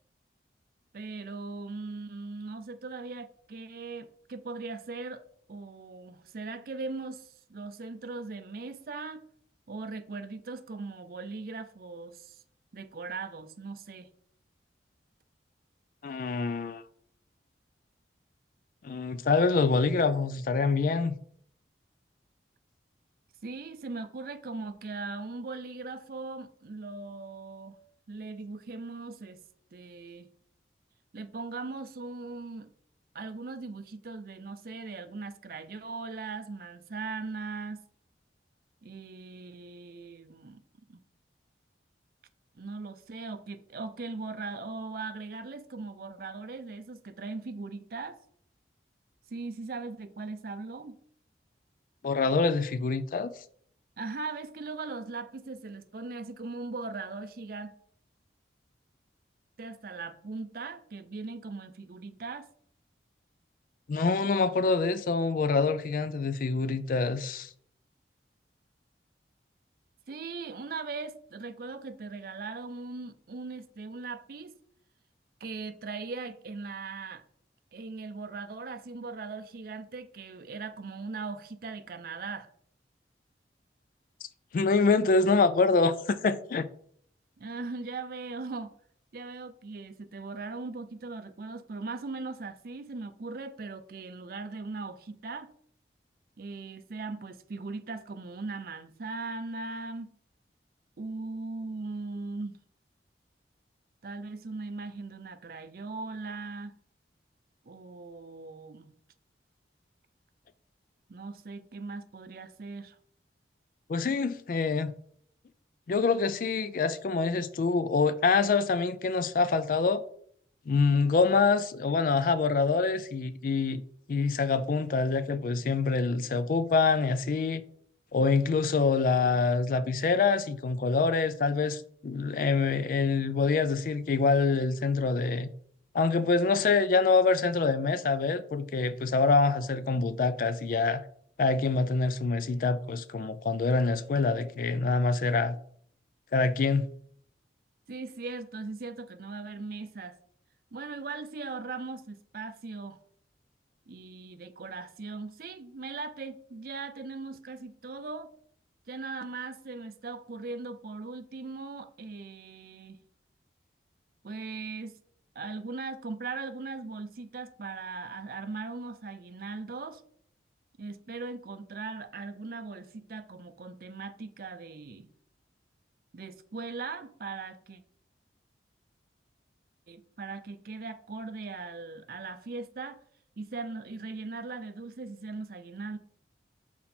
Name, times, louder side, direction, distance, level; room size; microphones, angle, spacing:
voice 1, 0.9-5.2 5.5-9.3 9.7-12.4 12.7-14.1 23.4-27.8 28.1-29.4 29.7-30.3 31.1-32.7 33.1-37.8 38.8-40.6 40.9-41.0 42.6-48.2 49.3-51.0 54.0-57.7 59.6-62.5 70.1-74.6 75.4-77.2 77.7-82.5 87.4-88.7 89.1-95.5 96.4-100.1 101.0-102.6 104.0-106.8 107.7-109.0 111.1-113.0 147.9-150.2 150.7-153.0 153.9-158.3 158.9-163.0 164.2-165.0 165.3-170.0 170.8-175.1 176.1-177.8 179.9-183.0 183.4-186.0, right 3 dB, 55° right, 0.5 m, -39 dB
voice 2, 16.0-16.8 18.8-21.1 52.0-53.3 63.9-67.5 84.5-86.7 113.9-114.9 115.9-120.0 120.7-123.8 124.1-127.6 128.1-135.5 135.9-141.0 141.4-145.6 146.3-146.9, left 4 dB, 50° left, 0.3 m, -26 dB
5.9 x 4.3 x 4.2 m
head